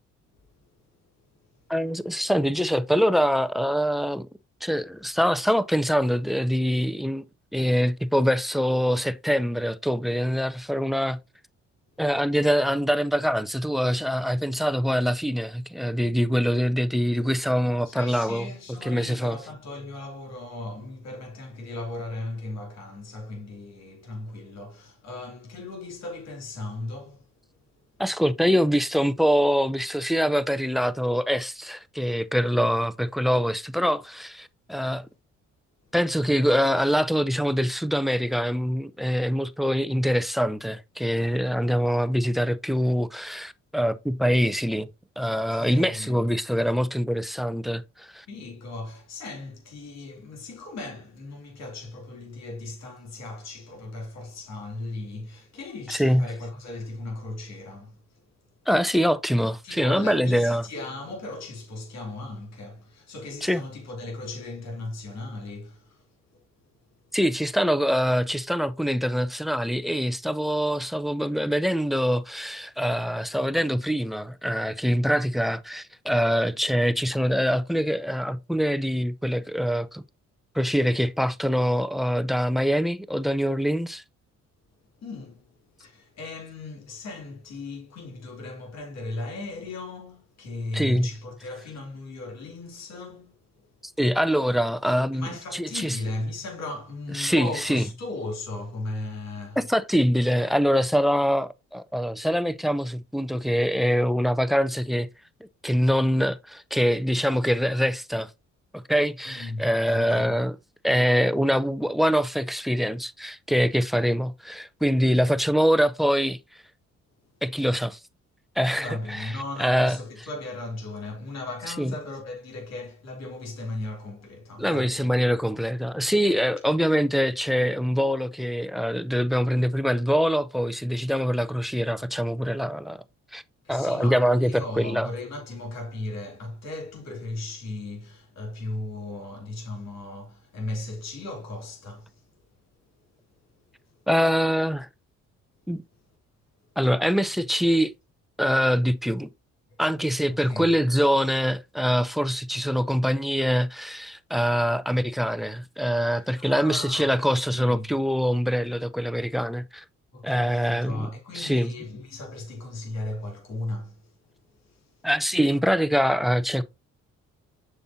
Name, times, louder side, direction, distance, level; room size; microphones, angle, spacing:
voice 1, 1.7-4.3 4.6-7.2 7.5-11.2 12.0-18.5 18.8-19.4 28.0-35.1 35.9-44.9 45.2-48.2 55.9-56.3 58.7-60.6 63.4-63.6 67.1-80.0 80.5-84.0 90.7-91.1 94.0-96.0 97.1-97.8 99.6-105.1 105.6-108.3 108.7-110.6 110.8-116.4 117.4-118.0 118.6-120.0 121.7-121.9 124.6-133.0 133.3-133.4 133.7-135.1 144.1-144.9 145.7-145.8 146.8-147.9 148.4-149.3 149.8-159.8 160.2-161.1 161.3-161.7 165.0-166.6, equal, ahead, 0.5 m, -24 dB
voice 2, 17.8-27.3 45.2-46.2 48.3-58.0 59.6-66.1 85.0-85.5 85.8-93.3 95.1-99.6 109.3-110.3 118.8-125.1 133.6-142.2 150.2-150.7 156.1-157.1 157.5-157.9 160.1-164.2 164.6-164.8, left 2 dB, 60° left, 2.8 m, -37 dB
7.0 x 5.8 x 2.7 m
cardioid pair, 90°, 30 cm